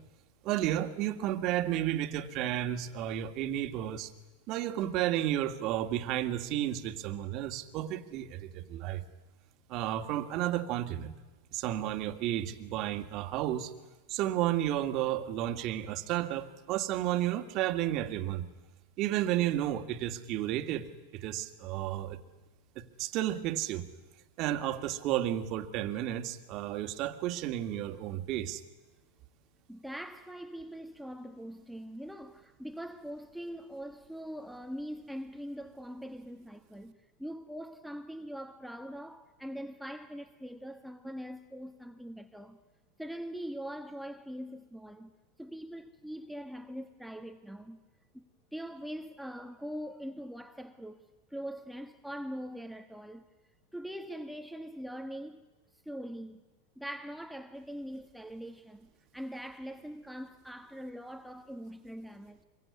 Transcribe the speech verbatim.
Earlier, you compared maybe with your friends or your neighbors. Now you're comparing your uh, behind the scenes with someone else's perfectly edited life uh, from another continent. Someone your age buying a house, someone younger launching a startup, or someone you know traveling every month. Even when you know it is curated, it is uh, it, it still hits you. And after scrolling for ten minutes, uh, you start questioning your own pace. That's why people stopped posting, you know, because posting also uh, means entering the comparison cycle. You post something you are proud of, and then five minutes later someone else posts something better. Suddenly your joy feels small. So people keep their happiness private now. Their wins uh, go into WhatsApp groups, close friends, or nowhere at all. Today's generation is learning slowly that not everything needs validation, and that lesson comes after a lot of emotional damage.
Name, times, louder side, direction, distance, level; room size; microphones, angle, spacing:
voice 1, 0.4-4.1 4.5-9.0 9.7-11.1 11.5-13.7 14.1-18.5 19.0-20.9 21.1-22.2 22.8-23.8 24.4-28.6, right 12 dB, 50° right, 2.1 m, -32 dB
voice 2, 29.7-42.6 43.0-45.1 45.4-47.8 48.1-48.3 48.5-51.0 51.3-53.3 53.7-55.5 55.7-56.4 56.8-62.4, equal, ahead, 1.4 m, -42 dB
25.5 x 23.0 x 9.7 m
hypercardioid pair, 115°, 0 cm